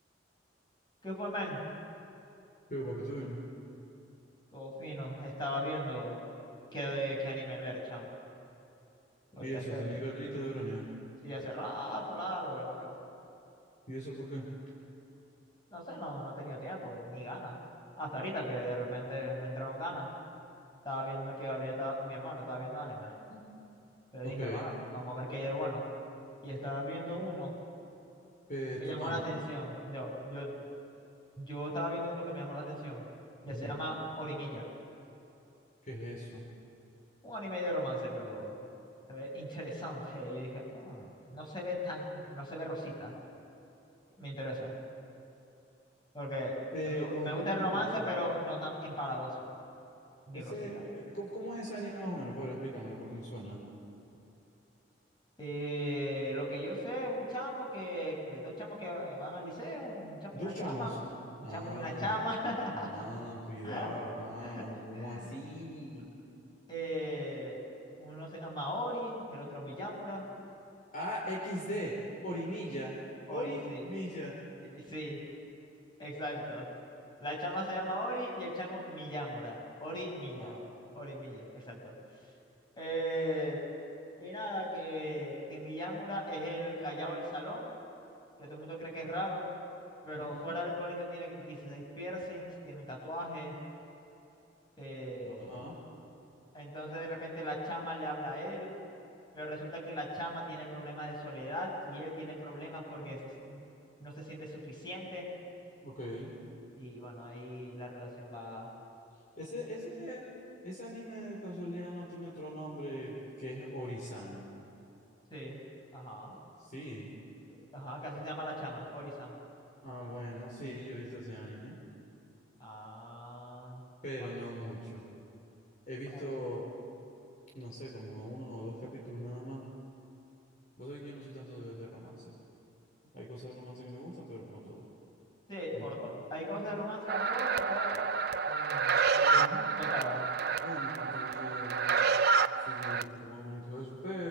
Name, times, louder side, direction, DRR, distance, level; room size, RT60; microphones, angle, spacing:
voice 1, 1.0-1.6 4.5-6.2 6.7-8.1 9.3-9.8 11.2-13.0 15.7-17.6 18.0-20.1 20.8-23.1 24.1-25.8 26.4-27.5 28.7-30.5 31.4-33.0 33.5-34.6 37.2-38.5 39.1-43.1 44.2-44.8 46.1-46.5 46.8-49.5 50.3-50.5 55.4-60.9 61.4-62.9 63.6-63.9 64.4-64.7 64.9-65.4 66.7-67.6 68.0-70.3 73.3-73.8 74.6-75.2 76.0-76.7 77.2-80.5 80.9-81.9 82.8-83.6 84.2-87.7 88.4-89.5 90.0-93.5 94.8-95.5 96.5-98.7 99.3-103.6 104.0-105.3 106.8-108.7 115.3-115.6 115.9-116.3 117.7-119.4 122.6-123.8 126.1-126.2 135.5-138.2 138.5-139.5 139.8-140.3, equal, 25° left, -1 dB, 6.6 m, -38 dB
voice 2, 2.7-3.4 9.4-10.9 13.9-14.5 23.3-23.4 24.2-24.7 28.5-29.2 33.5-33.7 35.9-36.4 46.7-48.1 50.3-53.6 60.3-61.0 61.4-62.2 62.7-66.1 70.9-72.9 73.3-74.3 80.3-80.6 90.1-90.5 95.2-95.7 105.8-106.3 109.4-110.2 110.6-114.4 116.6-117.1 119.8-121.8 124.0-125.0 125.9-126.6 127.5-129.7 130.8-132.3 133.1-134.8 135.7-135.9 139.3-139.7 140.6-141.9 142.6-144.3, equal, 45° left, -3 dB, 4.6 m, -40 dB
sound 1, 137.1-143.0, right 5 dB, 60° right, 0.7 m, -29 dB
28.5 x 23.5 x 8.2 m, 2.8 s
head